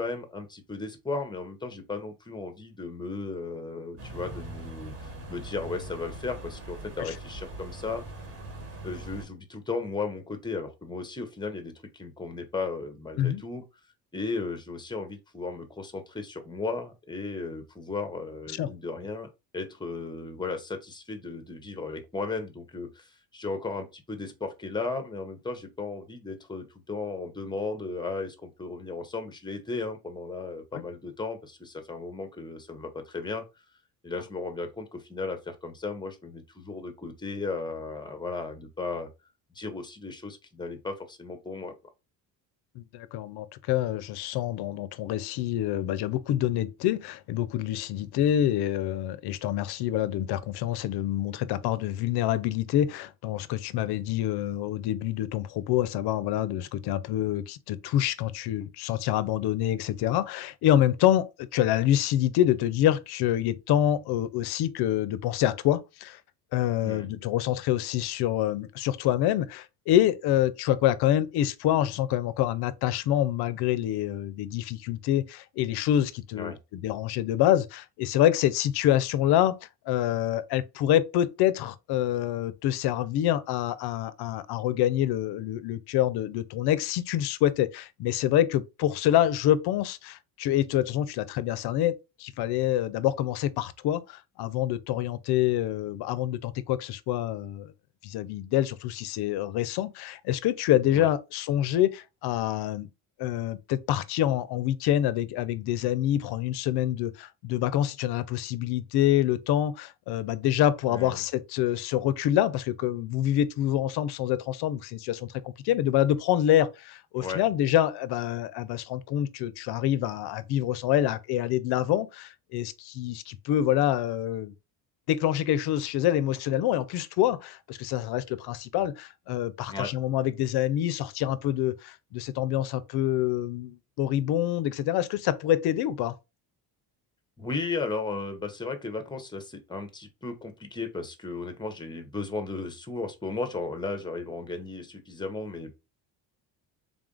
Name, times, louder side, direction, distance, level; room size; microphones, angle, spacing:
voice 1, 0.0-8.0 8.8-13.6 14.1-33.4 34.0-39.1 39.5-41.7 66.8-67.1 76.4-76.6 100.9-101.1 110.9-111.2 117.2-117.4 129.7-129.9 137.4-145.7, left 3 dB, 10° left, 0.7 m, -35 dB
sound 1, 4.0-9.2, right 1 dB, 35° right, 1.2 m, -41 dB
voice 2, 42.8-66.2 66.5-97.7 98.0-102.9 103.2-124.5 125.1-136.1, left 12 dB, 70° left, 0.5 m, -26 dB
3.7 x 2.5 x 3.7 m
cardioid pair, 120°, 41 cm